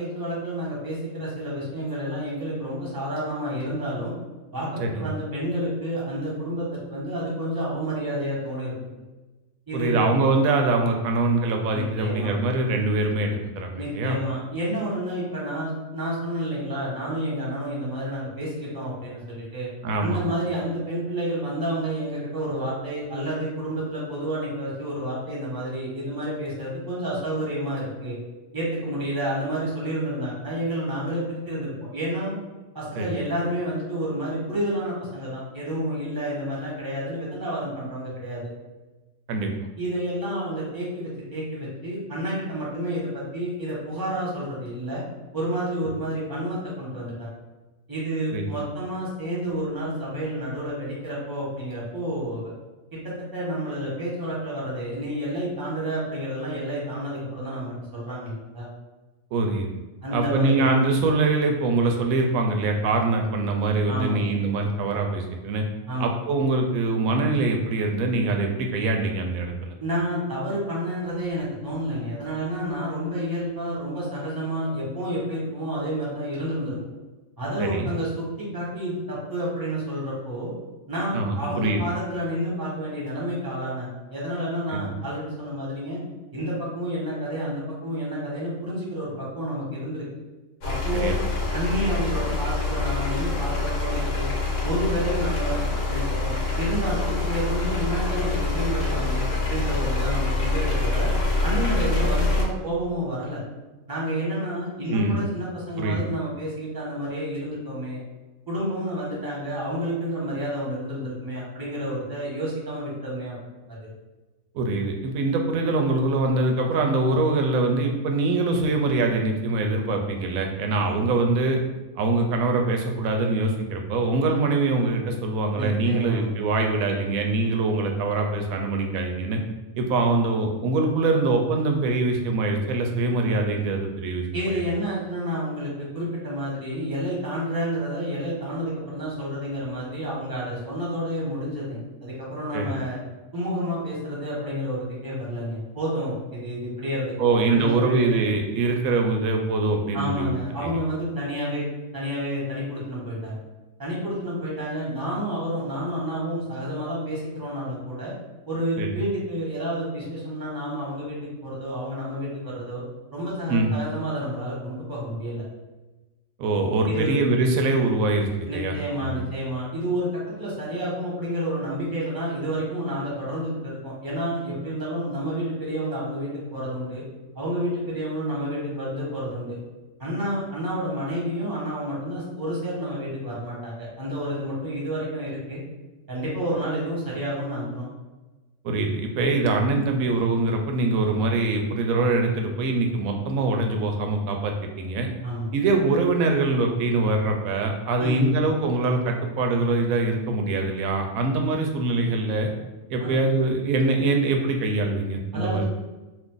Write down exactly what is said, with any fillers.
வழக்குல நாங்க பேசிக்கிற சில விஷயங்கள் எல்லாம் எங்களுக்கு ரொம்ப சாதாரணமா இருந்தாலும், பார்க்க போற சரிங்க. அந்த பெண்களுக்கு, அந்த குடும்பத்திற்கு வந்து அது கொஞ்சம் அவமரியாதையா தோணியிருக்கும். இது புரியுது. அவங்க வந்து அது அவங்க கணவன்கள பாதிக்குது நிச்சயமா, அப்படிங்கிற மாரி ரெண்டு பேருமே எடுத்துக்கிறாங்க இல்லையா? நிச்சயமா. என்ன ஒண்ணுன்னா, இப்ப நான் ஸ் நான் சொன்னேன் இல்லைங்களா? நானும் என் கணவனும் இந்த மாதிரி நாங்க பேசிக்கிட்டோம் அப்படின்னு சொல்லிட்டு. அந்த ஆமாங்க. மாதிரி அந்த பெண் பிள்ளைகள் வந்தவங்க எங்ககிட்ட ஒரு வார்த்தை, அல்லது குடும்பத்தில பொதுவா நிக்க வச்சு ஒரு வார்த்தை இந்த மாதிரி இது மாரி பேசுறது கொஞ்சம் அசௌகரியமா இருக்கு. ஏத்துக்க முடியல. அந்த மாரி சொல்லியிருந்திருந்தாங்கன்னா, எங்கள நாங்களே திருத்தியிருந்திருப்போம். ஏன்னா, பசங்க சரி. எல்லாருமே வந்துட்டு ஒரு மாரி புரிதலான பசங்க தான். எதுவும் இல்ல இந்த மாரிலாம் கிடையாதுன்னு விதண்டாவாதம் பண்றவங்க கிடையாது. கண்டிப்பா. இதையெல்லாம் அவங்க தேக்கி வச்சு, தேக்கி வச்சு அண்ணன்கிட்ட மட்டுமே இத பத்தி இத புகாரா சொல்றது இல்ல. ஒரு மாதிரி ஒரு மாதிரி வன்மத்த கொண்டு வந்துட்டாங்க. இது புரியுது. மொத்தமா சேர்ந்து ஒரு நாள் சபையில நடுவுல வெடிக்கிறப்போ அப்படிங்கிறப்போ, கிட்டத்தட்ட நம்மள பேச்சு வழக்குல வர்றது, "நீ எல்லை தாண்டுற" அப்படிங்கிறதெல்லாம் எல்லை தாண்டுனதுக்கு அப்புறம் தான் நம்மகிட்ட சொல்றாங்க இல்லைங்களா? புரியுது. அந்த அப்ப நீங்க மாதிரி அந்த சூழ்நிலையில இப்போ உங்கள சொல்லியிருப்பாங்க இல்லையா? கார்னர் பண்ண மாரி வந்து நீ ஆமாங்க. இந்த மாரி தவறா பேசிட்டேன்னு. ஆமா. அப்போ உங்களுக்கு மனநிலை எப்படி இருந்தது? நீங்க அத எப்படி கையாண்டீங்க அந்த இடத்துல? நான் தவறு பண்ணேன்றதே எனக்கு தோணலைங்க. எதனாலன்னா, நான் ரொம்ப இயல்பா, ரொம்ப சகஜமா எப்பவும் எப்படி இருக்கமோ, அதே மாரி தான் இருந்திருந்திருக்கும். அத சரி. ஒருத்தங்க சுட்டிக்காட்டி இது தப்பு அப்படின்னு சொல்றப்போ, நான் ஆ அவங்க புரியுது. பாதத்துல நின்னு பார்க்க வேண்டிய நிலைமைக்கு ஆளானேன். எதனாலன்னா, சரி. நான் ஆல்ரெடி சொன்ன மாதிரிங்க, இந்த பக்கமும் என்ன கதை, அந்த பக்கமும் என்ன கதைன்னு புரிஞ்சுக்கிற ஒரு பக்குவம் நமக்கு இருந்திருக்கு. அப்போ சரியா சொன்னீங்க. அந்நிய அவங்களோட பாதத்துல நம்ம நின்னு பார்க்கிறப்போ இருக்கு. ஒரு வேளை நம்ம இருந்தாலும் இத கொஞ்சம் நிம்மதியா செயல்படுத்தலாமே அப்படின்ற ஒரு இதான் நமக்கு இருந்ததே தவிர, அண்ணனோட எந்த வருத்தமும், கோபமும் வரல. நாங்க என்னன்னா, இன்னும் ம். கூட சின்ன பசங்க புரியுது. மாதிரி நம்ம பேசிக்கிட்டு அந்த மாரியே இருந்துட்டோமே! குடும்பம்னு வந்துட்டாங்க. அவங்களுக்குன்ற மரியாதை ஒண்ணு இருந்திருந்திருக்குமே! அப்படிங்கிற ஒரு இத யோசிக்காம விட்டோமே! அப்படிங்கிற மாரி இருக்கு. புரியுது. இப்ப இந்த புரிதல் உங்களுக்குள்ள வந்ததுக்கப்புறம், அந்த உறவுகள்ல வந்து இப்ப நீங்களும் சுயமரியாதை நிச்சயமா எதிர்பார்ப்பீங்கல்ல. ஏன்னா, அவங்க வந்து அவங்க கணவர பேசக்கூடாதுன்னு யோசிக்கிறப்போ, உங்கள் மனைவி உங்ககிட்ட சொல்லுவாங்கல்ல, நீங்களும் நிச்சயமா. இப்படி வாய் விடாதீங்க, நீங்களும் உங்கள தவறா பேச அனுமதிக்காதீங்கன்னு. இப்ப அந்த உங்களுக்குள்ள இருந்த ஒப்பந்தம் பெரிய விஷயமாயிருச்சா? இல்ல சுயமரியாதைங்கிறது பெரிய இதுல விஷயமாயிருச்சா? என்ன ஆச்சுன்னா, நான் உங்களுக்கு குறிப்பிட்ட மாதிரி எல்லை தாண்டுறேங்கிறத, எல்லை தாண்டுனதுக்கு அப்புறம் தான் சொல்றதுங்கிற மாதிரி, அவங்க அத சொன்னதோடயே முடிஞ்சதுங்க. அதுக்கப்புறம் நாம சரி. சுமூகமா பேசுறது அப்படிங்கிற ஒரு இதுக்கே வரலங்க. போதும் இது இது இப்படியே ஓ! இருந்துக்கட்டும் இந்த அப்படின்னு உறவு சொல்லிட்டு இது இருக்கிற இது போதும் அப்படின்னு முடிவு ஆமாங்க. அவங்க எடுத்துட்டீங்க. வந்து தனியாவே தனியாவே தனி குடித்தனம் போயிட்டாங்க. தனி குடித்தனம் போயிட்டாங்க. நானும் அவரும் நானும் அண்ணாவும் சகஜமா தான் பேசிக்கிறோம்னாலும் கூட, ஒரு சரி. வீட்டுக்கு ஏதாவது ஒரு விசேஷம்னா, நாம அவங்க வீட்டுக்கு போறதோ, அவங்க நம்ம வீட்டுக்கு வர்றதோ, ரொம்ப சக ம். சகஜமா அத நம்மளால கொண்டு போக முடியல. ஓ! ஒரு இது பெரிய விரிசலே உருவாயிருச்சு இல்லையா? நிச்சயமா, இந்த நிச்சயமா. இது ஒரு கட்டத்தில சரியாகும் அப்படிங்கிற ஒரு நம்பிக்கையில தான் இதுவரைக்கும் நாங்க தொடர்ந்துகிட்டு இருக்கோம். ஏன்னா, எப்படி இருந்தாலும் நம்ம வீட்டு பெரியவங்க அவங்க வீட்டுக்கு போறதுண்டு. அவங்க வீட்டு பெரியவங்களும் நம்ம வீட்டுக்கு வந்து போறதுண்டு. அண்ணா அண்ணாவோட மனைவியும், அண்ணாவும் மட்டும் தான் ஒரு சேர நம்ம வீட்டுக்கு வரமாட்டாங்க. அந்த ஒரு இது மட்டும் இதுவரைக்கும் இருக்கு. கண்டிப்பா ஒரு நாள் இதுவும் சரியாகும்னு நம்புறோம். புரியுது. இப்ப இது அண்ணன், தம்பி உறவுங்கிறப்ப நீங்க ஒரு மாரி புரிதலோட எடுத்துட்டு போய் இன்னைக்கு மொத்தமா உடைஞ்சு போகாம காப்பாத்திட்டீங்க. ஆமா. இதே உறவினர்கள் அப்படின்னு வர்றப்ப, அது ம். இந்த அளவுக்கு உங்களால கட்டுப்பாடுகளோ, இதா இருக்க முடியாது இல்லையா? அந்த மாரி சூழ்நிலைகள்ல ஆ எப்பயாவது என்ன என் எப்படி கையாள்வீங்க? அந்த அதாவது மாரி?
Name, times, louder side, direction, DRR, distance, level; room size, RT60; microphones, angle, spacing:
voice 1, 0.0-4.1 4.5-8.8 9.7-10.1 11.7-12.3 13.8-19.7 20.0-28.2 28.5-32.3 32.7-38.5 39.8-45.0 45.3-47.3 47.9-52.5 52.9-58.7 60.0-60.6 63.9-64.3 65.9-66.1 69.8-76.8 77.4-80.5 80.9-86.0 86.3-90.1 90.6-91.1 91.5-94.3 94.6-95.6 95.8-101.1 101.4-103.4 103.9-108.0 108.5-113.3 113.7-113.8 125.5-126.3 134.3-143.0 143.3-148.2 149.9-151.6 151.9-153.4 153.8-158.1 158.5-162.8 163.1-165.4 166.9-167.2 168.5-170.1 170.4-177.0 177.3-179.6 180.0-185.6 186.1-187.9 195.2-195.5 198.0-198.5 203.0-203.3 205.3-205.6, equal, 15° right, -6 dB, 1.0 m, -29 dB
voice 2, 9.7-14.2 19.8-20.2 32.9-33.1 39.3-39.5 48.3-48.5 59.3-59.7 60.1-65.7 66.0-69.7 77.6-77.9 81.1-81.8 84.7-84.9 90.9-91.2 104.9-105.2 105.8-106.0 114.5-121.6 122.0-129.4 129.8-134.6 142.5-142.7 147.2-150.3 150.6-150.7 158.8-158.9 163.5-163.7 166.4-168.7 169.0-169.2 188.6-195.1 195.5-202.5 202.9-205.6, right 3 dB, 85° right, 3 dB, 1.0 m, -23 dB
sound 1, 90.6-102.4, left 3 dB, 90° left, 1.2 m, -25 dB
2.6 x 2.5 x 3.7 m, 1.1 s
omnidirectional pair, 1.4 m